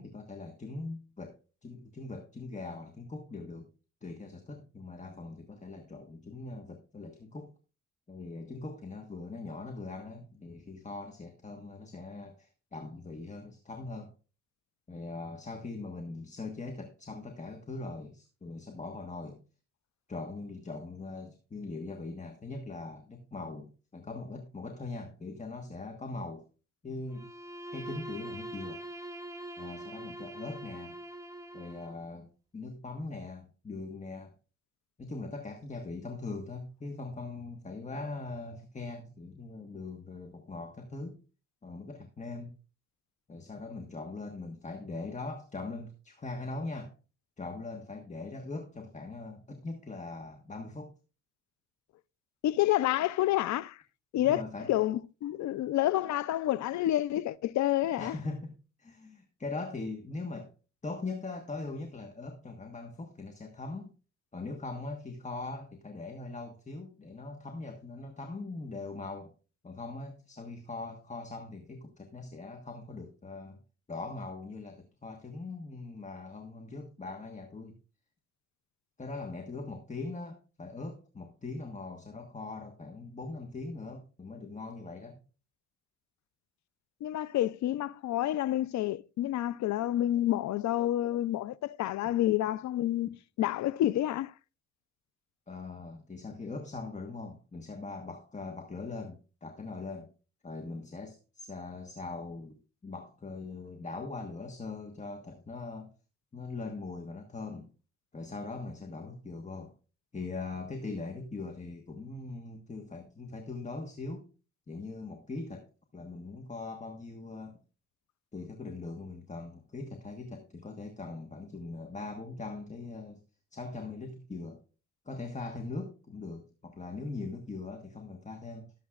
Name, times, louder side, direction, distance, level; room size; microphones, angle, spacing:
voice 1, 0.0-3.7 4.0-7.5 8.1-14.1 14.9-19.4 20.1-26.4 26.8-27.3 27.7-28.8 29.6-30.9 31.5-34.3 35.0-41.2 41.6-42.5 43.3-46.9 47.4-50.9 54.2-54.7 58.0-60.5 60.8-63.9 64.3-69.3 69.6-73.6 73.9-77.7 79.0-85.2 95.5-100.1 100.4-105.9 106.3-107.7 108.1-109.7 110.1-114.3 114.7-115.6 115.9-117.6 118.3-123.2 123.5-124.6 125.0-128.7, left 3 dB, 25° left, 1.4 m, -41 dB
Bowed string instrument, 27.1-32.0, right 1 dB, 10° right, 1.2 m, -43 dB
voice 2, 52.4-53.8 54.1-54.4 54.7-58.2 87.0-94.3, left 13 dB, 75° left, 0.5 m, -29 dB
17.5 x 7.3 x 2.4 m
cardioid pair, 105°, 29 cm